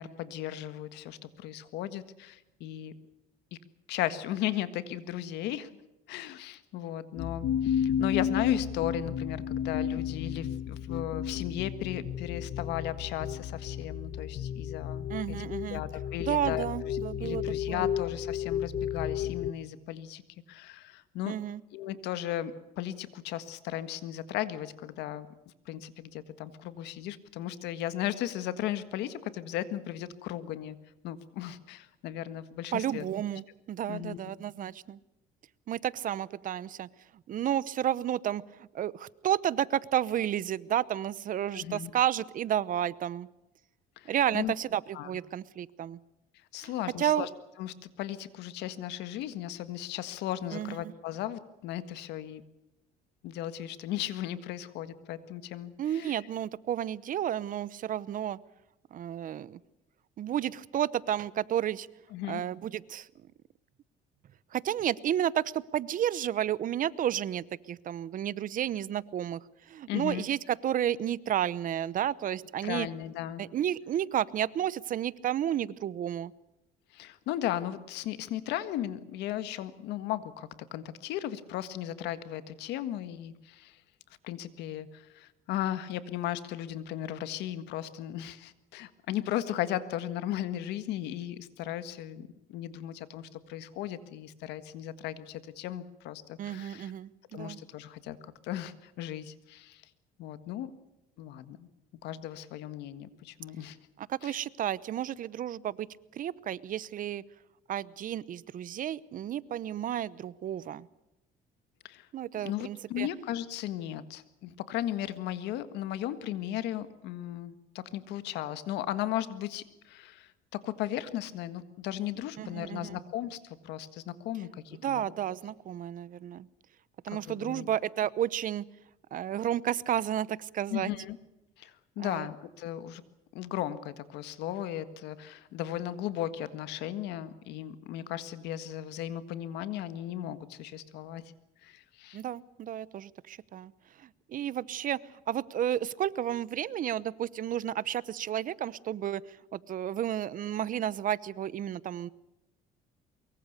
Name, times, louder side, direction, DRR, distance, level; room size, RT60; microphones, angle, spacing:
voice 1, 0.0-2.9 3.9-5.8 6.1-20.2 20.5-21.4 21.7-25.3 25.6-30.8 31.0-33.0 33.9-34.2 41.5-41.9 44.0-44.5 44.9-45.2 46.3-47.3 47.6-52.4 53.2-56.3 62.1-62.4 69.9-70.3 72.6-73.4 76.9-83.8 84.2-96.9 97.3-99.8 100.2-100.7 101.2-101.7 102.0-103.8 104.2-104.4 111.8-112.1 112.3-125.1 127.1-127.7 130.7-131.2 131.6-133.0 133.3-141.2 141.6-142.2, left 12 dB, 85° left, 13 dB, 1.7 m, -36 dB
sound 1, 7.2-19.5, left 9 dB, 65° left, 1.3 m, -33 dB
voice 2, 15.1-15.8 16.3-17.4 17.7-17.8 21.3-21.6 32.7-35.0 35.7-36.9 37.3-38.4 38.7-43.3 44.1-46.0 47.0-47.3 50.5-50.7 55.8-58.4 58.9-59.6 60.2-61.9 62.3-63.1 64.5-69.4 69.7-72.9 73.4-76.3 96.4-97.6 104.1-105.9 106.2-107.2 107.7-110.9 112.1-113.1 122.4-123.0 124.8-126.5 127.0-128.6 129.1-130.9 132.0-132.3 142.1-143.7 144.3-145.0 145.3-149.2 149.5-152.1, right 11 dB, 55° right, 20 dB, 0.9 m, -31 dB
24.0 x 23.0 x 6.7 m, 0.92 s
cardioid pair, 110°, 17 cm